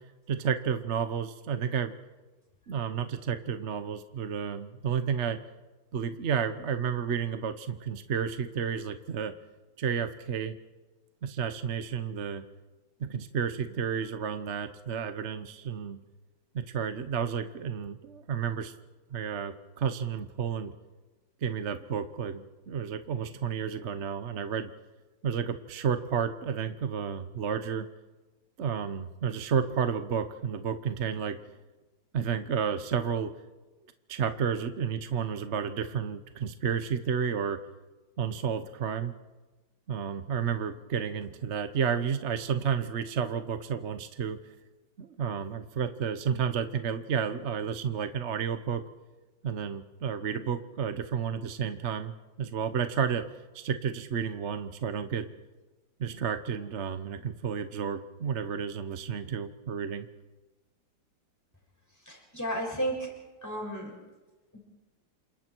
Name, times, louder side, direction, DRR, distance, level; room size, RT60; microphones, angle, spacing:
voice 1, 0.3-1.9 2.7-5.4 5.9-9.3 9.8-10.6 11.2-12.4 13.0-16.0 16.5-18.7 19.1-20.7 21.4-24.7 25.2-27.9 28.6-31.4 32.1-33.3 34.1-37.6 38.2-39.1 39.9-44.4 45.0-48.8 49.4-52.1 52.4-53.3 53.5-55.3 56.0-60.1, right 7 dB, 45° right, 9 dB, 1.0 m, -31 dB
voice 2, 62.1-63.1 63.4-63.9 64.5-64.6, right 1 dB, 10° left, 0 dB, 6.3 m, -33 dB
28.5 x 27.0 x 4.6 m, 1.2 s
omnidirectional pair, 2.2 m